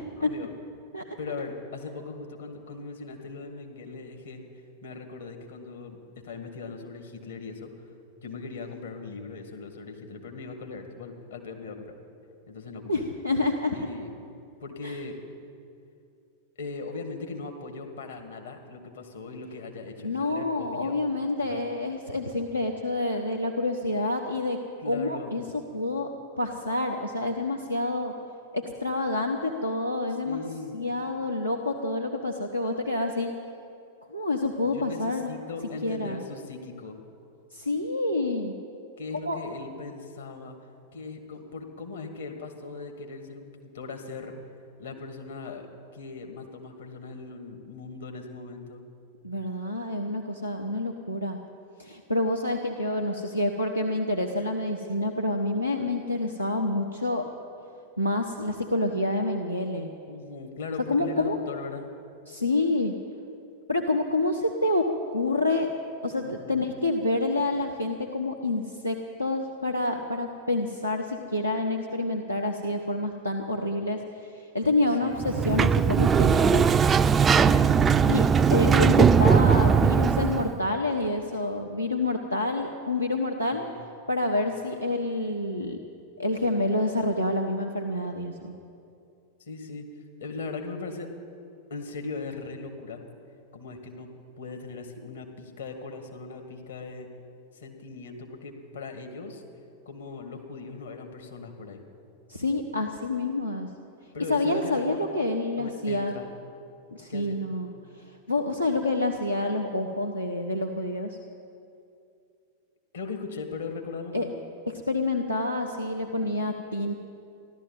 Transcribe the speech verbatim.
Obvio. Pero a ver, hace poco justo cuando, cuando mencionaste lo de Mengele, es que me recordé que cuando estaba investigando sobre Hitler y eso, yo me quería comprar un libro y eso lo sobre Hitler, pero no iba a leer, tipo, al peor me iba a comprar. Entonces no compré. Eh, porque eh, obviamente que no apoyo para nada lo que pasó y lo que haya hecho Hitler, No, obvio. obviamente es el simple hecho de, de la curiosidad y de cómo Claro, eso pudo pasar. O sea, es demasiado extravagante todo, es sí. demasiado loco todo lo que pasó que vos te quedás así. ¿Cómo eso pudo Yo pasar necesito entender su siquiera? psíquico. Sí, ¿Qué es lo que él ¿cómo? pensaba? ¿Qué, co- por, ¿Cómo es que él pasó de querer ser un pintor a ser la persona que mató más personas del mundo en ese momento? ¿Verdad? Es una cosa, una locura. Pero vos sabés que yo, no sé si es porque me interesa la medicina, pero a mí me, me interesaba mucho más la psicología de Mengele. Ujú, O sea, claro, porque él ¿cómo, era doctor, cómo? ¿verdad? Sí, pero ¿cómo, cómo se te ocurre? O sea, te- tenés que verle a la gente como insectos para, para pensar siquiera en experimentar así de formas tan horribles. Él tenía una Sí. obsesión de encontrar virus mortales y eso, virus mortal, un virus mortal para ver si el, el gemelo desarrollaba la misma enfermedad y eso. Sí, sí. Eh, La verdad que me parece, en serio, es re locura. Como es que no puede tener así una pizca de corazón, una pizca de sentimiento, porque para ellos, como los judíos no eran personas por ahí. Sí, así mismo es. ¿Y Pero eso sabías, sabías lo que él le no me entra. hacía? ¿Qué Sí, hacía? no. ¿Vos, vos sabés lo que él le hacía a los ojos de, de los judíos? Creo que escuché, pero recordame un poco. Eh, experimentaba así, le ponía tin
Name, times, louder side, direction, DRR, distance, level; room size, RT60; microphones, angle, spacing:
voice 1, 0.2-0.5 1.2-4.4 4.8-7.7 8.2-11.9 12.5-12.9 13.7-14.1 14.6-15.2 16.6-21.0 21.4-21.6 24.8-25.4 30.3-30.8 34.6-37.0 39.0-40.6 40.9-44.3 44.8-45.7 45.9-48.8 60.1-61.9 66.2-66.6 75.0-75.3 77.5-77.7 83.5-83.8 89.4-89.9 90.2-91.1 91.7-93.0 93.5-94.1 94.4-97.1 97.5-99.4 99.9-101.8 104.1-105.2 105.5-106.3 107.1-107.4 112.9-114.3, left 4 dB, 65° left, 4 dB, 1.9 m, -39 dB
voice 2, 12.9-13.7 14.8-15.0 20.0-24.6 24.9-26.1 26.4-28.1 28.5-30.4 30.7-33.3 34.1-35.3 35.8-36.2 37.5-38.6 39.2-39.4 49.2-51.4 51.8-57.2 58.0-59.9 60.9-61.4 62.3-62.9 63.7-64.8 65.1-65.7 66.0-76.7 78.1-78.3 78.5-83.6 84.1-85.8 86.2-88.5 102.3-103.7 104.3-106.2 106.9-111.2 114.1-114.3 114.7-116.9, left 2 dB, 90° left, 1 dB, 0.8 m, -28 dB
Sliding door, 75.2-80.5, right 6 dB, 20° right, 0.4 m, -20 dB
15.0 x 12.0 x 7.5 m, 2.5 s
figure-of-eight pair, 90°, 0 cm